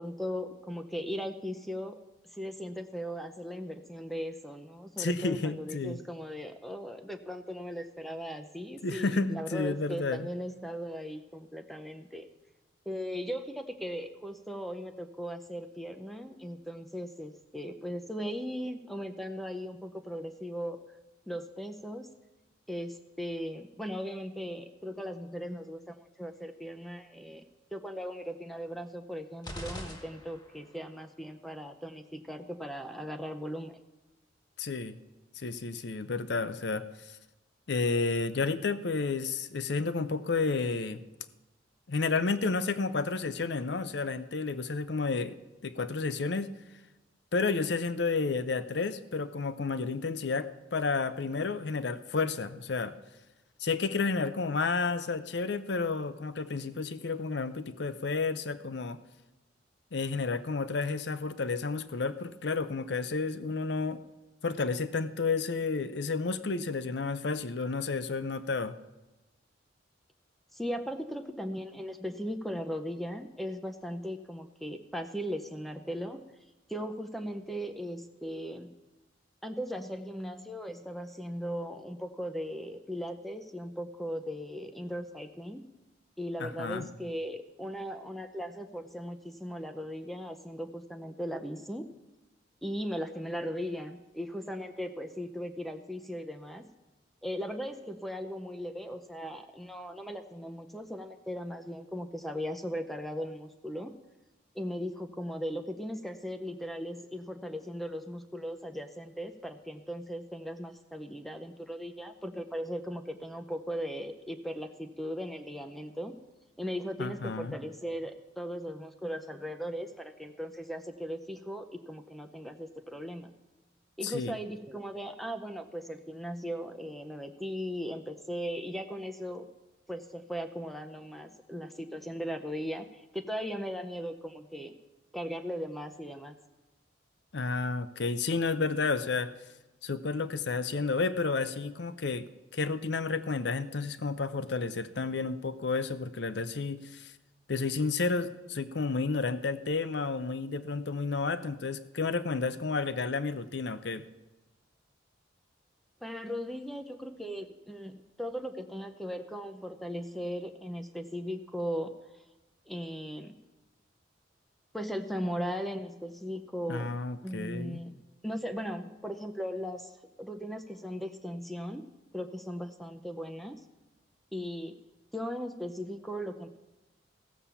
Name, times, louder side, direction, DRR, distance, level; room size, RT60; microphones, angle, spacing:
voice 1, 0.0-2.0 2.3-12.3 12.9-20.9 21.3-22.1 22.7-27.4 27.7-33.8 70.5-76.2 76.7-78.7 79.4-85.6 86.2-91.8 92.6-96.7 97.2-103.9 104.5-116.2 116.6-123.3 124.0-129.5 129.9-134.7 135.1-136.3 156.0-161.9 162.7-163.3 164.7-166.9 167.2-167.9 168.2-169.9 170.2-171.9 172.1-173.6 174.3-174.7 175.1-176.5, equal, ahead, 7 dB, 0.6 m, -38 dB
voice 2, 5.0-6.0 8.8-10.3 34.6-35.0 35.3-37.1 37.7-41.0 41.9-45.4 45.6-46.5 47.3-52.9 53.6-59.0 59.9-64.0 64.4-68.7 86.4-86.9 117.0-117.6 124.0-124.4 137.3-139.3 139.8-142.2 142.5-147.1 147.5-154.0 166.7-167.8, left 4 dB, 60° left, 13 dB, 0.6 m, -31 dB
sound 1, 29.4-30.7, equal, 20° left, 1.3 m, -42 dB
15.0 x 7.2 x 6.9 m, 1.1 s
head